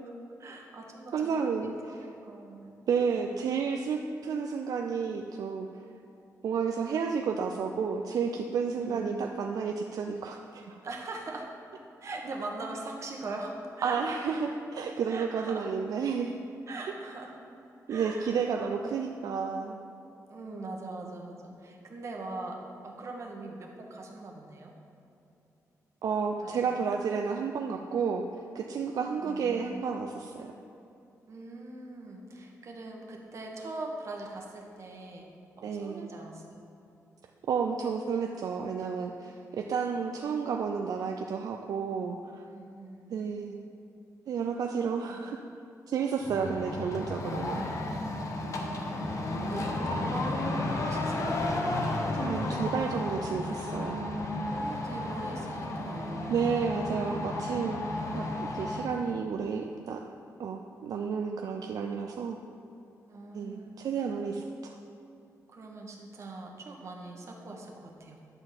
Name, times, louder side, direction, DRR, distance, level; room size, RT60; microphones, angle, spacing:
voice 1, 0.4-2.8 3.1-3.2 8.8-9.2 10.8-11.5 12.0-14.4 15.1-15.7 16.7-17.3 17.9-18.7 20.3-24.7 26.4-26.9 29.2-29.8 31.3-35.3 35.5-36.6 42.5-43.2 45.1-45.2 48.3-51.4 54.2-56.3 63.1-63.7 64.0-64.2 65.5-68.2, right 2 dB, 50° right, 1 dB, 1.4 m, -42 dB
voice 2, 1.1-2.1 2.9-5.8 6.4-10.8 13.8-16.4 17.9-19.7 26.0-28.3 28.5-30.5 35.6-36.1 37.5-42.4 43.1-43.6 44.3-45.4 45.9-47.6 52.2-54.1 56.3-57.8 58.1-60.0 60.4-62.4 63.3-64.8, right 6 dB, 75° right, 3 dB, 0.5 m, -31 dB
sound 1, 46.2-59.0, left 2 dB, 55° left, 1.1 m, -33 dB
11.0 x 3.9 x 7.4 m, 2.8 s
wide cardioid pair, 130°, 6 cm